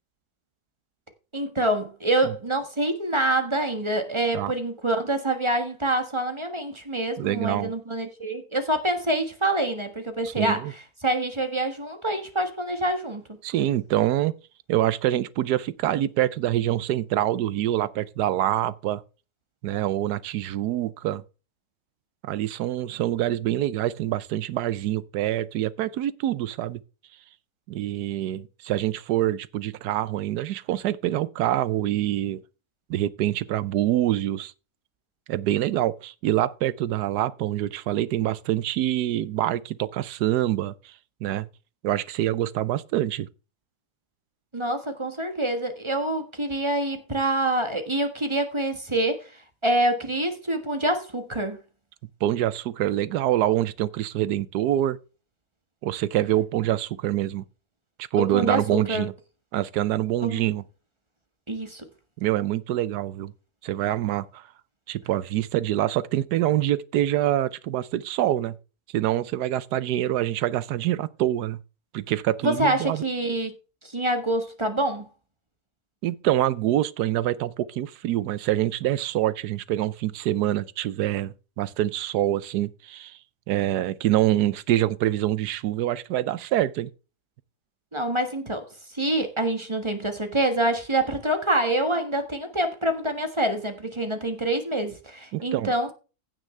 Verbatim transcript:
Então, eu não sei nada ainda. É, Tá, por enquanto, essa viagem tá só na minha mente mesmo, ainda legal. não planejei. Eu só pensei e te falei, né? Porque eu pensei, ah, Sim, se a gente vai viajar junto, a gente pode planejar junto. sim, então eu acho que a gente podia ficar ali perto da região central do Rio, lá perto da Lapa, né? Ou na Tijuca. Ali são, são lugares bem legais, tem bastante barzinho perto, e é perto de tudo, sabe? E se a gente for, tipo, de carro ainda, a gente consegue pegar o carro e, de repente, ir pra Búzios. É bem legal. E lá perto da Lapa, onde eu te falei, tem bastante bar que toca samba, né? Eu acho que você ia gostar bastante. Nossa, com certeza. Eu queria ir pra. E eu queria conhecer é, o Cristo e o Pão de Açúcar. Pão de Açúcar, legal. Lá onde tem o Cristo Redentor. Ou você quer ver o Pão de Açúcar mesmo? Tipo, O do Pão de andar no bondinho. Açúcar. Ah, você quer andar no bondinho. Isso. Meu, é muito legal, viu? Você vai amar. Tipo, a vista de lá, só que tem que pegar um dia que esteja, tipo, bastante sol, né? Senão você vai gastar dinheiro, a gente vai gastar dinheiro à toa, né? Porque fica tudo Você acha nublado. que, que em agosto tá bom? Então, agosto ainda vai estar um pouquinho frio, mas se a gente der sorte, a gente pegar um fim de semana que tiver bastante sol, assim, é, que não esteja com previsão de chuva, eu acho que vai dar certo, hein? Não, mas então, se a gente não tem muita certeza, eu acho que dá pra trocar. Eu ainda tenho tempo pra mudar minhas férias, né? Porque ainda tem três meses. Então, Então,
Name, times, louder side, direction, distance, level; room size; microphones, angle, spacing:
voice 1, 1.3-10.6 11.0-13.2 44.5-49.3 49.6-51.6 58.3-59.1 60.2-60.4 61.5-61.8 72.4-73.5 73.8-75.0 87.9-95.9, right 1 dB, 20° right, 1.5 m, -26 dB
voice 2, 7.2-7.7 10.2-10.7 13.4-14.3 14.7-19.0 19.6-21.2 22.2-26.8 27.7-32.4 32.9-34.5 35.3-40.9 41.2-41.5 41.8-43.3 52.2-55.0 55.8-57.4 58.1-59.1 59.5-60.6 62.2-63.3 63.6-64.5 64.9-68.6 68.9-71.6 71.9-73.0 76.0-83.2 83.5-86.9 95.3-95.7, right 13 dB, 85° right, 1.2 m, -25 dB
15.5 x 6.4 x 3.3 m
omnidirectional pair, 1.7 m